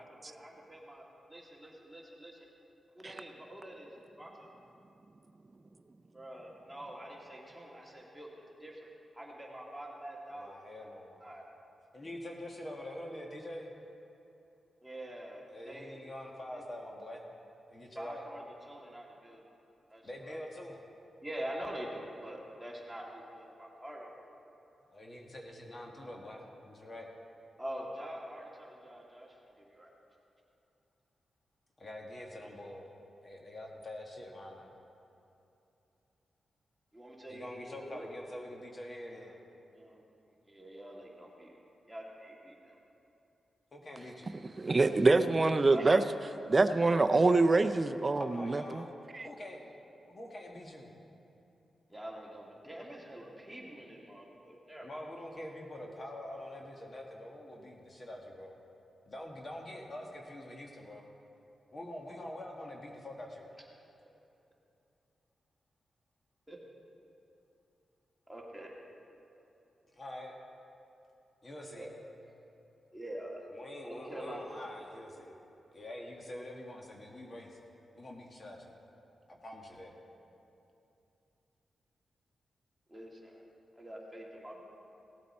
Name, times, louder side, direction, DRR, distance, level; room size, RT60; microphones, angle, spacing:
voice 1, 0.0-2.5 2.9-4.5 6.1-8.3 8.6-8.9 9.1-10.5 11.2-11.4 14.8-16.0 16.5-16.6 17.9-19.4 19.9-20.7 21.2-24.1 27.6-29.9 36.9-38.1 39.7-40.0 40.5-41.6 41.9-42.8 45.7-46.1 51.9-55.0 55.8-55.9 60.0-60.1 66.5-66.6 68.3-68.7 71.7-71.9 72.9-73.4 73.9-74.8 82.9-83.4 83.7-84.6, right 1 dB, 5° right, -2 dB, 1.8 m, -45 dB
voice 2, 10.3-11.2 11.9-13.7 15.5-17.2 17.7-18.3 20.0-20.8 24.9-27.1 31.8-32.9 33.2-34.7 37.3-39.4 43.7-44.3 48.2-48.9 49.2-49.6 50.1-50.9 54.8-58.5 59.1-61.0 61.7-63.5 69.9-70.3 71.4-71.9 73.5-75.4 75.7-77.6 77.9-78.8 79.3-79.9, left 1 dB, 35° left, 0 dB, 1.4 m, -45 dB
voice 3, 44.6-46.0 46.5-48.8 49.1-49.3, right 3 dB, 35° right, 9 dB, 0.4 m, -25 dB
17.5 x 8.7 x 4.2 m, 2.8 s
cardioid pair, 80°, 0 cm